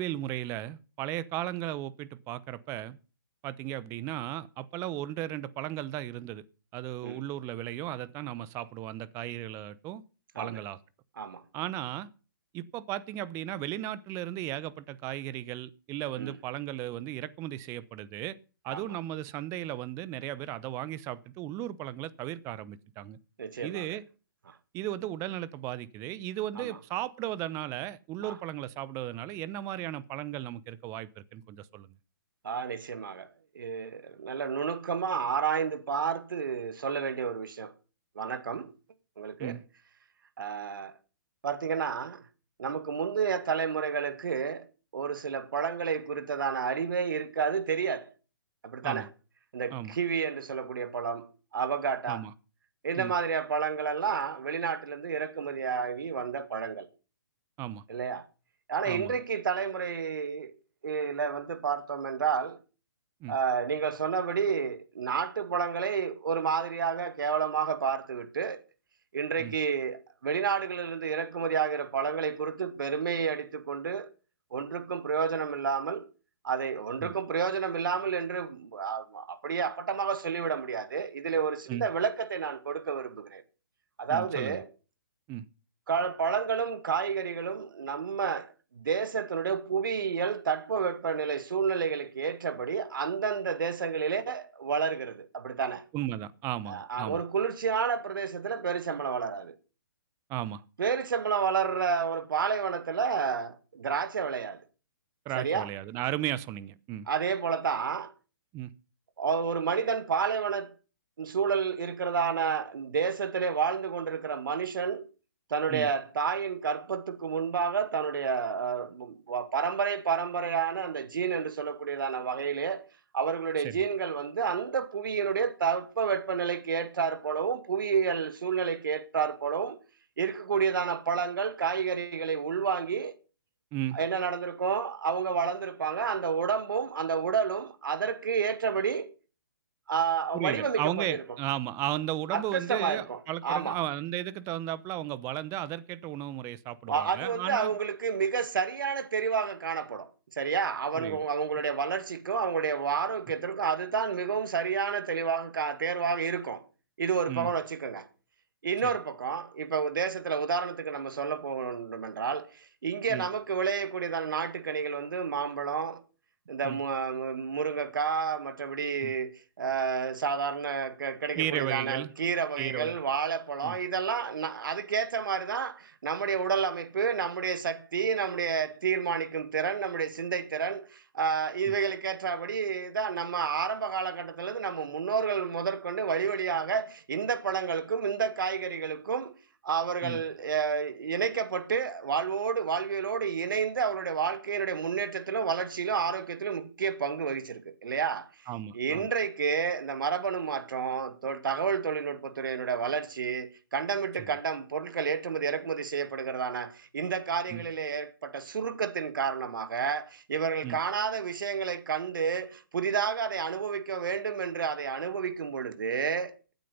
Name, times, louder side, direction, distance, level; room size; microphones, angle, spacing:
voice 1, 0.0-3.0 3.4-6.4 6.7-10.0 10.4-10.8 11.5-12.1 12.5-18.4 18.6-23.2 23.6-24.0 24.7-31.9 39.4-39.6 48.8-49.1 49.7-50.0 52.1-52.3 52.9-53.1 57.6-57.8 58.8-59.2 63.2-63.3 69.4-69.5 77.0-77.1 81.7-81.9 84.1-84.6 85.3-85.4 95.9-97.2 100.3-100.6 105.2-107.1 108.5-108.7 115.7-115.9 123.6-123.8 133.7-134.0 140.3-147.7 151.0-151.2 157.3-157.5 163.1-163.2 166.6-166.8 169.0-169.1 171.4-172.1 172.6-173.0 173.6-173.8 181.7-181.8 190.0-190.2 198.5-199.1 207.5-207.6 210.6-210.8, right 14 dB, 25° right, 0.9 m, -35 dB
voice 2, 23.4-23.9 26.6-26.8 28.2-28.4 32.4-33.3 33.6-37.7 38.2-38.7 39.2-39.6 40.4-40.9 41.4-42.2 42.6-44.7 44.9-48.1 48.6-49.1 49.5-52.3 52.8-56.9 57.9-58.3 58.7-60.6 60.8-62.6 63.3-68.6 69.1-74.1 74.5-76.1 76.4-83.4 84.0-84.7 85.9-95.8 96.7-99.5 100.8-104.6 105.4-105.7 107.1-108.1 109.2-110.7 111.2-115.1 115.5-122.8 123.1-129.8 130.2-133.1 133.9-139.1 139.9-141.2 142.3-143.8 146.9-156.6 157.0-158.1 158.6-166.0 166.5-189.4 189.6-198.3 198.7-216.4, right 6 dB, 70° right, 1.9 m, -30 dB
15.5 x 9.3 x 5.4 m
hypercardioid pair, 135°, 12 cm